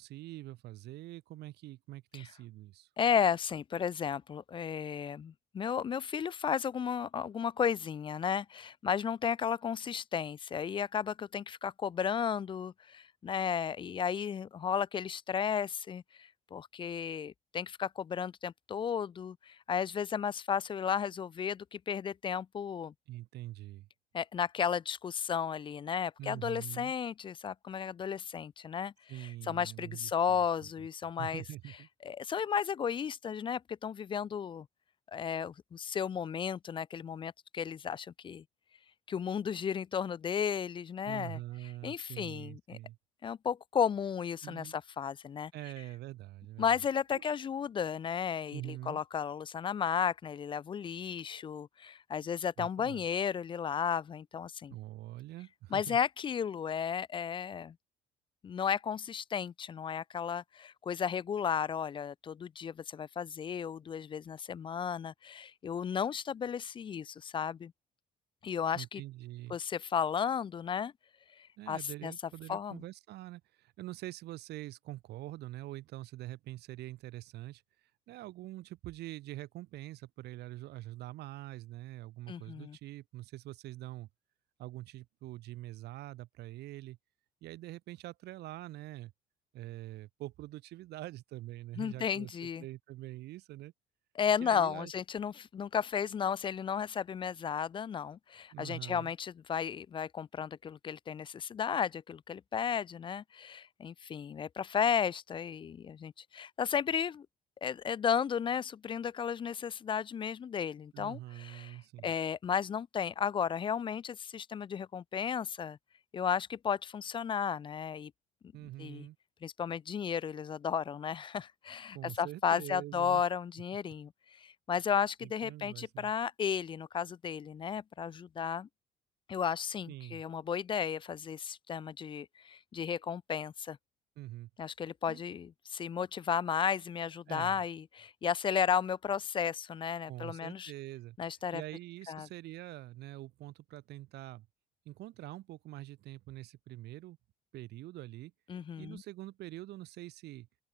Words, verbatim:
Possível fazer, como é que como é que tem sido isso? É, assim, por exemplo, eh, meu meu filho faz alguma alguma coisinha, né, mas não tem aquela consistência, aí acaba que eu tenho que ficar cobrando, né, e aí rola aquele estresse, porque tem que ficar cobrando o tempo todo, aí às vezes é mais fácil eu ir lá resolver do que perder tempo Entendi. eh, naquela discussão ali, né, porque Uhum. adolescente, sabe como é adolescente, né, são mais Sim, é mais difícil preguiçosos, são mais, mesmo. eh, são mais egoístas, né, porque estão vivendo, eh, o o seu momento, né, aquele momento que eles acham que que o mundo gira em torno deles, né, Aham, sim, enfim, é sim. é um pouco comum isso E nessa fase, né. é verdade, é Mas verdade. ele até que ajuda, né, ele Uhum. coloca a louça na máquina, ele leva o lixo, às vezes até um Muito bom. banheiro ele lava, então assim Olha. mas é aquilo, é é não é consistente, não é aquela coisa regular, "Olha, todo dia você vai fazer ou duas vezes na semana", eu não estabeleci isso, sabe. E eu acho que Entendi. você falando, né, É, assi deria dessa poderia forma conversar, né. Eu não sei se vocês concordam, né, ou então se de repente seria interessante, né, algum tipo de de recompensa por ele aju ajudar mais, né, alguma coisa do Uhum. tipo, não sei se vocês dão algum tipo de mesada pra ele, e aí de repente atrelar, né, eh, por produtividade também, né, já que você Entendi. tem também isso, né, É, que aí não, a acho gente não f nunca fez não, assim, ele não recebe mesada não, a gente Aham. realmente vai vai comprando aquilo que ele tem necessidade, aquilo que ele pede, né, enfim, vai pra festa e a gente tá sempre, eh eh, dando, né, suprindo aquelas necessidades mesmo dele, então, Aham, sim. eh, mas não tem. Agora, realmente esse sistema de recompensa, eu acho que pode funcionar, né, e e Uhum. principalmente dinheiro, eles adoram, né, Com essa fase certeza. adora um dinheirinho. Mas eu acho que de Sempre um repente negócio, né. pra ele, no caso dele, né, pra ajudar, eu acho sim, que Sim. é uma boa ideia fazer esse sistema de de recompensa. Uhum. Acho que ele E pode se motivar mais e me É. ajudar e e acelerar o meu processo, né, Com pelo menos certeza. nas E tarefas de aí isso casa. seria, né, o ponto pra tentar encontrar um pouco mais de tempo nesse primeiro período ali, e no Uhum. segundo período eu não sei se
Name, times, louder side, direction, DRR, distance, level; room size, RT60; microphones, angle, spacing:
voice 1, 0.0-2.9 23.1-23.9 26.2-26.9 29.1-30.4 31.2-31.9 41.0-43.0 44.4-44.8 45.5-46.7 47.1-47.2 48.5-49.0 52.6-53.0 54.7-56.0 68.7-69.6 71.6-77.6 78.1-84.1 84.6-87.0 87.4-89.1 89.5-93.7 94.4-94.9 98.5-99.1 110.9-112.1 118.5-119.2 121.9-123.2 125.2-126.1 129.9-130.2 134.2-134.5 135.1-135.2 137.3-137.6 140.1-141.2 141.5-144.5 144.9-147.2 147.5-148.3 148.8-150.5, right 16 dB, 75° right, 2.0 m, -45 dB
voice 2, 3.0-22.9 24.1-31.4 32.0-34.7 35.1-38.4 39.1-41.4 41.8-42.8 43.2-45.5 46.6-54.8 55.7-57.8 58.4-67.7 68.4-69.0 69.5-70.9 71.4-72.1 72.5-72.8 82.3-82.8 91.8-92.6 94.2-107.3 107.6-111.8 112.0-115.8 116.1-118.1 118.8-119.1 119.4-124.1 124.4-128.7 129.3-133.8 134.6-140.7 141.2-141.6 142.1-142.3 148.5-149.0, left 7 dB, 30° left, 0.4 m, -34 dB
open air
cardioid pair, 110°, 17 cm